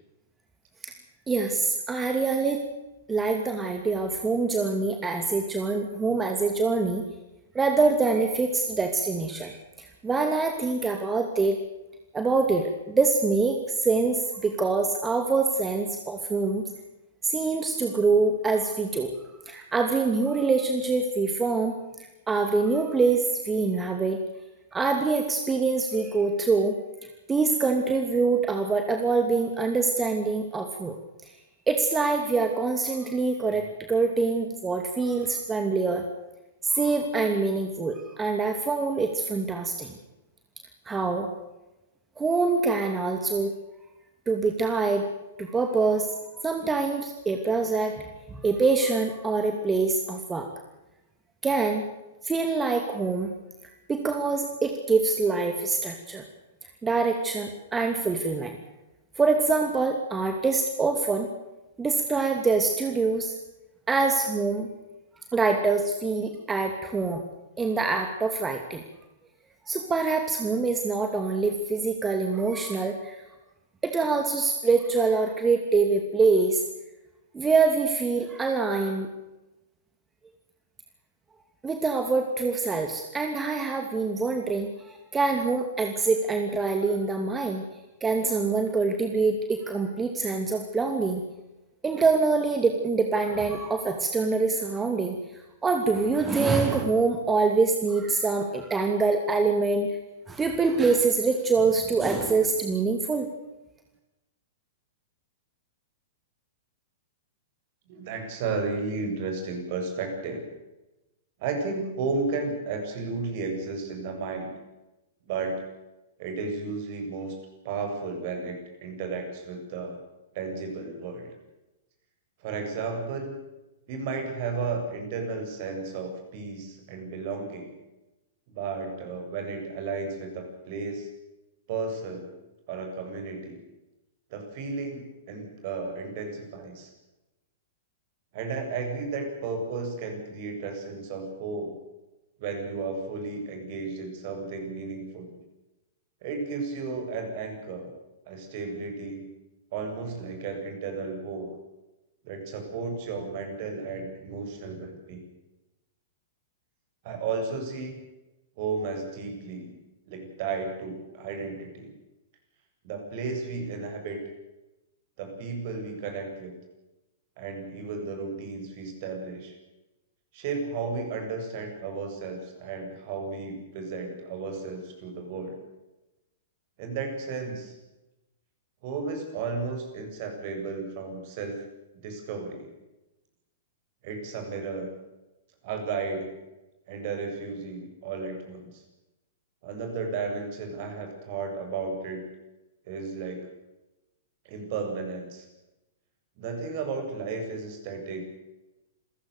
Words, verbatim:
Yes, I really like the idea of home journey as a journey, home as a journey rather than a fixed destination. When I think about it, about it, this makes sense because our sense of home seems to grow as we do. Every new relationship we form, every new place we inhabit, every experience we go through, these contribute our evolving understanding of home. It's like we are constantly correct- correcting what feels familiar, safe, and meaningful, and I found it's fantastic how home can also to be tied to purpose, sometimes a project, a patient, or a place of work can feel like home because it gives life structure, direction, and fulfillment. For example, artists often describe their studios as home. Writers feel at home in the act of writing. So perhaps home is not only physical, emotional, it is also spiritual or creative, a place where we feel aligned with our true selves. And I have been wondering, can home exist entirely in the mind? Can someone cultivate a complete sense of belonging, internally de- independent of external surrounding? Or do you think home always needs some tangle element, people, places, rituals to exist meaningful? That's a really interesting perspective. I think home can absolutely exist in the mind, but it is usually most powerful when it interacts with the tangible world. For example, we might have a internal sense of peace and belonging, but uh, when it aligns with a place, person, or a community, the feeling in, uh, intensifies. And I agree that purpose can create a sense of home when you are fully engaged in something meaningful. It gives you an anchor, a stability, almost like an internal home that supports your mental and emotional well-being. I also see home as deeply like tied to identity. The place we inhabit, the people we connect with, and even the routines we establish shape how we understand ourselves and how we present ourselves to the world. In that sense, home is almost inseparable from self discovery. It's a mirror, a guide, and a refugee all at once. Another dimension I have thought about it is like impermanence. Nothing about life is static.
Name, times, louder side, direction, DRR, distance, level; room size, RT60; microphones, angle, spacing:
voice 1, 1.3-2.6 3.1-7.0 7.5-11.5 12.1-16.6 17.2-19.1 19.5-21.8 22.3-24.2 24.7-26.7 27.3-31.0 31.7-36.1 36.6-39.9 40.9-41.3 42.2-43.5 44.3-45.0 45.4-46.1 46.4-50.5 51.4-51.8 52.2-53.3 53.9-56.2 56.8-58.6 59.2-61.3 61.8-63.3 63.9-64.7 65.3-67.2 67.6-68.8 69.7-73.2 73.8-76.6 77.3-79.1 81.6-84.7 85.1-87.6 88.0-91.2 91.8-95.2 95.6-99.9 100.3-103.3, right 4 dB, 15° right, 4 dB, 2.8 m, -25 dB
voice 2, 107.9-110.5 111.4-114.5 115.3-115.6 116.2-117.4 117.6-120.0 120.3-121.3 122.4-123.4 123.9-127.7 128.5-131.1 131.7-132.3 132.7-133.6 134.3-136.9 138.3-141.8 142.4-145.4 146.2-147.9 148.3-149.3 149.7-151.5 152.2-155.3 157.0-158.0 158.6-159.7 160.1-161.9 162.8-164.2 165.2-166.6 167.4-169.5 170.3-175.6 176.8-177.8 178.8-181.6 181.9-182.7 184.0-184.9 185.6-186.3 186.9-188.8 189.6-192.2 192.8-193.5 194.4-195.5 196.4-198.2, right 4 dB, 50° right, 4 dB, 7.8 m, -33 dB
28.0 x 16.5 x 6.9 m, 0.99 s
figure-of-eight pair, 105°, 0 cm